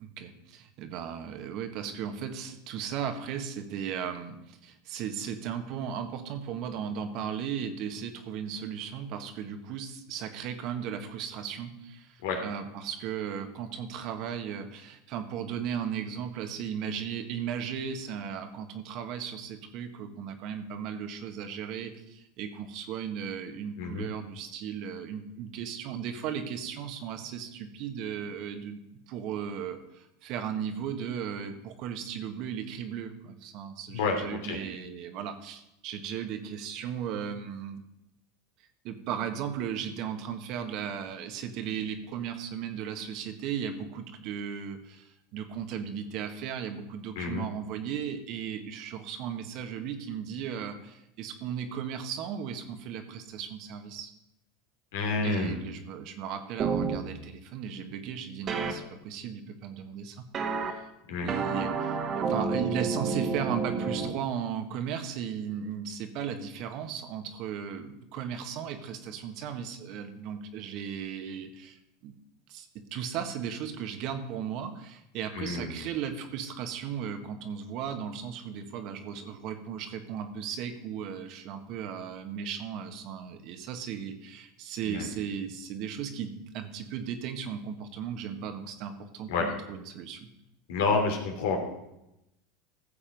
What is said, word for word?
OK et ben, heu, oui parce qu'en fait c tout ça après c'est des, hem, c'est c'était un point important pour moi d'en d'en parler et d'essayer de trouver une solution parce que du coup ç ça crée quand même de la frustration. Heu, Ouais. parce que, heu, quand on travaille, heu, enfin pour donner un exemple assez imagi imagé, ça quand on travaille sur ces trucs, heu, qu'on a quand même pas mal de choses à gérer et qu'on reçoit une, heu, une Mmh mh. couleur du style, heu, une une question des fois les questions sont assez stupides, heu, de pour, heu, faire un niveau de, heu: «Pourquoi le stylo bleu il écrit bleu?» quoi. Enfin, c'est j'ai Ouais, déjà eu OK. des voilà, j'ai déjà eu des questions, hem, heu, par exemple, heu, j'étais en train de faire de la c'était les les premières semaines de la société, il y a beaucoup de c de de comptabilité à faire, il y a beaucoup de Mmh documents à mh. renvoyer et je reçois un message de lui qui me dit, heu: «Est-ce qu'on est commerçant ou est-ce qu'on fait de la prestation de service?» et Mmh. je me je me rappelle avoir regardé le téléphone et j'ai buggé, j'ai dit: «Non mais c'est pas possible, il peut pas me demander ça». Mmh. Et enfin, il est censé faire un bac plus trois en commerce et il ne sait pas la différence entre, heu, commerçant et prestation de service, heu, donc j'ai c tout ça, c'est des choses que je garde pour moi et après ça crée Mmh. de la frustration, heu, quand on se voit dans le sens où des fois, bah, je reç je réponds je réponds un peu sec ou, heu, je suis un peu, heu, méchant, heu, sans et ça c'est c'est Mmh. c'est c'est des choses qui un petit peu déteignent sur un comportement que j'aime pas donc c'était important pour moi Ouais. de trouver une solution. Non mais je comprends.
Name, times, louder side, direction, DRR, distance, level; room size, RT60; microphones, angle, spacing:
voice 1, 0.0-28.8 29.1-37.8 38.8-54.1 55.2-60.3 60.6-60.9 61.2-72.1 72.5-90.3, right 8 dB, 55° right, 7 dB, 1.7 m, -36 dB
voice 2, 33.9-34.6 47.2-47.4 54.9-55.6 61.1-61.3 75.3-75.7 84.9-85.1 89.3-89.5 90.7-91.6, left 4 dB, 75° left, 3 dB, 3.0 m, -29 dB
sound 1, 56.6-57.0 58.5-58.7 60.3-60.7 61.3-64.1, right 5 dB, 40° right, 1.8 m, -29 dB
15.0 x 7.2 x 5.4 m, 0.86 s
hypercardioid pair, 95°, 0 cm